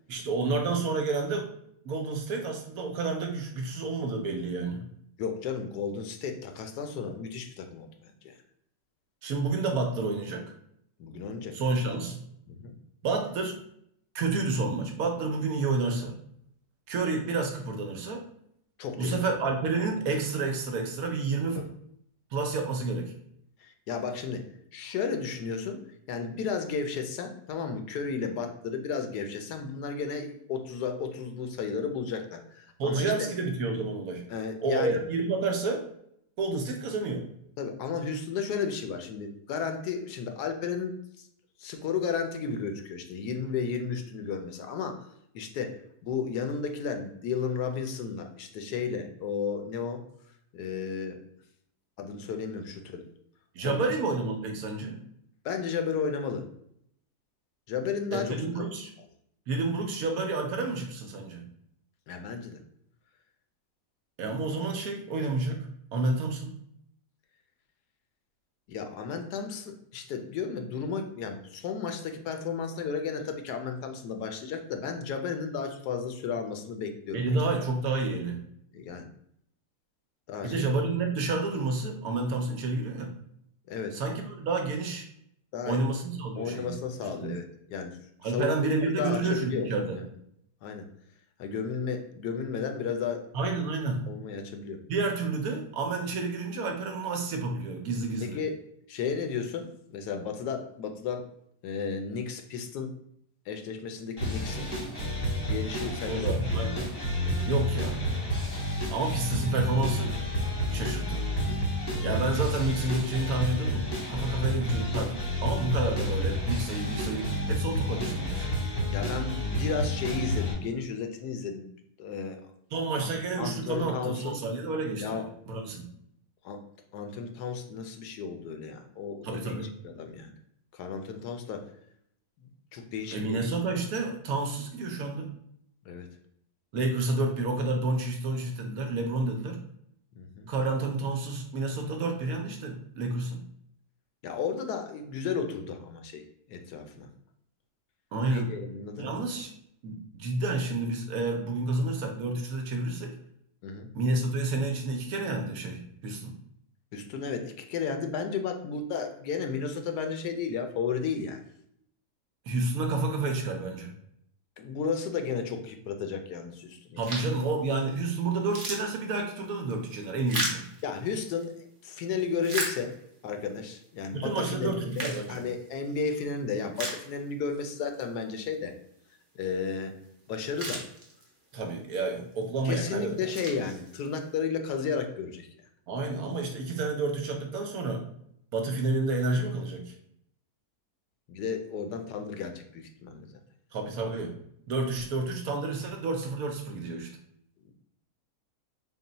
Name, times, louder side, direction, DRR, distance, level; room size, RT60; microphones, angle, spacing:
voice 1, 0.1-1.5 1.8-4.9 9.2-10.5 11.5-12.2 13.0-13.6 14.1-16.2 16.9-18.2 19.0-21.6 22.3-23.1 32.8-34.2 34.6-35.8 36.4-37.3 53.5-55.0 58.1-58.9 59.5-61.5 64.2-65.7 65.9-66.6 77.1-78.4 80.4-83.2 83.9-85.1 85.7-86.7 87.2-87.4 88.2-90.0 93.3-94.0 94.9-98.4 106.1-106.7 107.4-108.0 108.9-110.2 110.7-111.2 112.0-118.5 122.7-125.2 125.5-125.9 129.2-129.7 133.1-135.3 136.7-139.6 140.5-143.4 148.1-148.5 149.0-149.5 149.8-153.2 153.9-156.3 162.5-163.9 167.0-170.7 174.1-175.5 181.5-183.2 185.9-188.0 188.5-189.9 193.7-194.3 194.7-197.1, right 3 dB, 70° right, 3 dB, 1.0 m, -30 dB
voice 2, 5.2-8.3 11.0-11.7 12.5-12.8 18.8-19.2 21.5-21.7 23.6-24.5 24.7-25.8 26.1-33.3 34.3-35.0 37.6-41.3 41.6-45.1 45.3-50.0 50.5-51.2 52.0-53.0 53.6-53.9 55.4-56.5 57.7-58.7 62.1-62.6 68.7-77.3 78.7-79.1 80.3-80.6 83.7-84.0 85.5-85.8 86.3-88.0 88.2-89.7 90.0-90.1 90.6-90.9 91.4-93.2 94.1-94.8 98.2-98.6 98.9-101.3 101.6-102.9 103.5-104.7 105.4-106.9 112.0-112.3 114.3-114.4 118.9-121.7 122.0-122.4 123.0-123.1 123.4-124.4 125.0-125.3 126.4-126.6 126.9-130.3 130.7-131.7 132.7-133.4 135.9-136.1 140.2-140.5 144.2-147.1 148.3-149.1 153.6-153.9 156.9-161.4 164.6-167.0 170.8-171.5 171.8-173.0 173.2-178.7 179.3-179.9 180.3-180.8 182.6-185.5 191.3-193.3 197.6-197.7, left 6 dB, 80° left, 6 dB, 1.1 m, -33 dB
sound 1, 104.2-120.5, equal, 20° left, 0.6 m, -30 dB
sound 2, 167.0-167.5 167.9-168.0 168.3-171.5 172.0-173.3 173.8-173.9 174.6-176.0 176.4-176.5 176.7-177.6 177.9-178.0 180.0-180.1 180.3-181.5 182.1-182.4 183.0-184.2, right 2 dB, 45° right, 0.7 m, -36 dB
3.7 x 2.1 x 3.9 m, 0.71 s
omnidirectional pair, 1.7 m